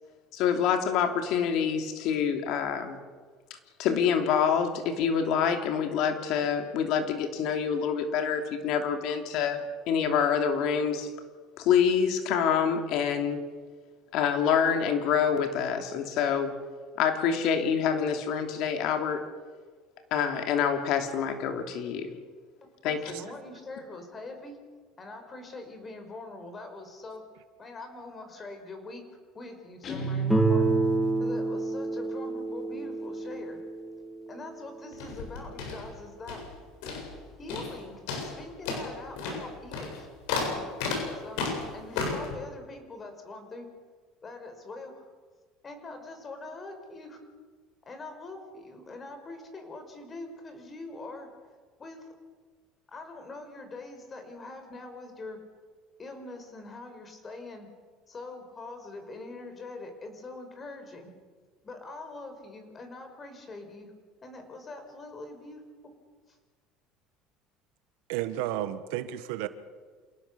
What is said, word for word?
So we have lots of opportunities to uh, to be involved if you would like, and we'd love to we'd love to get to know you a little bit better. If you've never been to any of our other rooms, please come and uh, learn and grow with us. And so I appreciate you having this room today, Albert, uh, and I will pass the mic over to you. Thank you. And what you shared was heavy, and I appreciate you being vulnerable. That was so, man, I'm almost ready to weep with you somewhere in my heart, because it was such a vulnerable, beautiful share. And that's what this is about, you guys, is that healing, speaking that out loud heals. So, and you know the other people that's going through that as well. And I just want to hug you, and I love you, and I appreciate what you do, because you are with, I don't know your days that you have now with your illness and how you're staying so positive and energetic and so encouraging. But I love you, and I appreciate you, and that was absolutely beautiful. And um, thank you for that.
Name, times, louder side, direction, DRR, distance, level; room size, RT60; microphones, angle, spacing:
voice 1, 0.3-3.0 3.8-11.1 11.6-13.4 14.1-16.5 17.0-19.2 20.1-22.1 22.8-23.1, left 7 dB, 65° left, 6 dB, 3.0 m, -26 dB
voice 2, 22.8-24.6 25.0-27.2 27.6-30.7 31.2-33.6 34.3-36.5 37.4-40.1 40.4-40.7 41.2-43.7 44.2-45.1 45.6-47.2 47.8-51.3 51.8-52.1 52.9-55.4 56.0-57.7 58.1-61.1 61.6-63.9 64.2-65.7, left 2 dB, 30° left, 6 dB, 5.3 m, -43 dB
Guitar, 29.8-31.5, right 7 dB, 45° left, 5.4 m, -32 dB
Guitar 2, 30.3-35.1, right 2 dB, 5° left, 2.5 m, -29 dB
sound 1, 34.9-36.5 36.8-37.2 37.5-37.8 38.1-42.3, left 4 dB, 80° left, 7.8 m, -33 dB
voice 3, 68.1-69.5, right 13 dB, 85° right, 11 dB, 1.6 m, -32 dB
27.5 x 18.5 x 6.9 m, 1.5 s
supercardioid pair, 115°, 0 cm